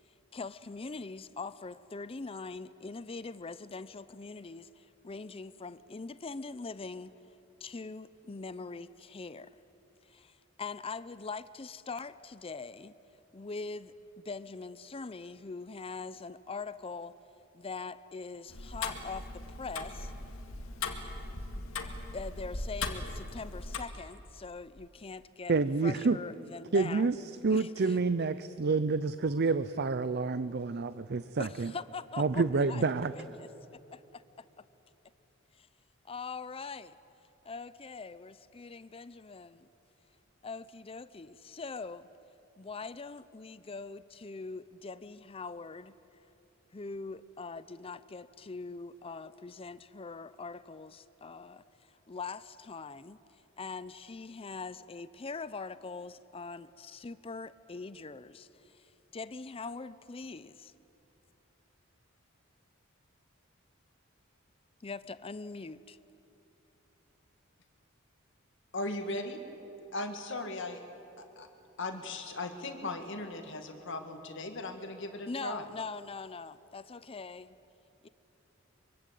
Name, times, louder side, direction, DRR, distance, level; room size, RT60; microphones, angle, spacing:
voice 1, 0.3-7.1 7.6-9.5 10.1-12.9 13.3-17.1 17.5-20.1 21.6-21.7 22.1-25.5 25.8-27.1 27.5-28.0 31.4-32.8 33.1-33.5 33.9-34.6 35.5-35.7 36.1-37.0 37.4-39.7 40.4-42.1 42.6-45.9 46.7-51.6 52.1-53.2 53.6-60.7 64.8-66.0 75.3-77.6 78.0-78.1, left 4 dB, 25° left, 15 dB, 0.5 m, -42 dB
Tick-tock, 18.5-23.8, left 3 dB, 85° left, 2.2 m, -39 dB
voice 2, 25.5-26.2 26.7-27.2 27.4-31.7 32.2-33.1, right 4 dB, 50° right, 13 dB, 0.5 m, -28 dB
voice 3, 68.7-69.4 69.9-70.8 71.2-71.5 71.8-75.7, left 2 dB, 60° left, 5 dB, 2.1 m, -38 dB
24.0 x 24.0 x 8.3 m, 3.0 s
head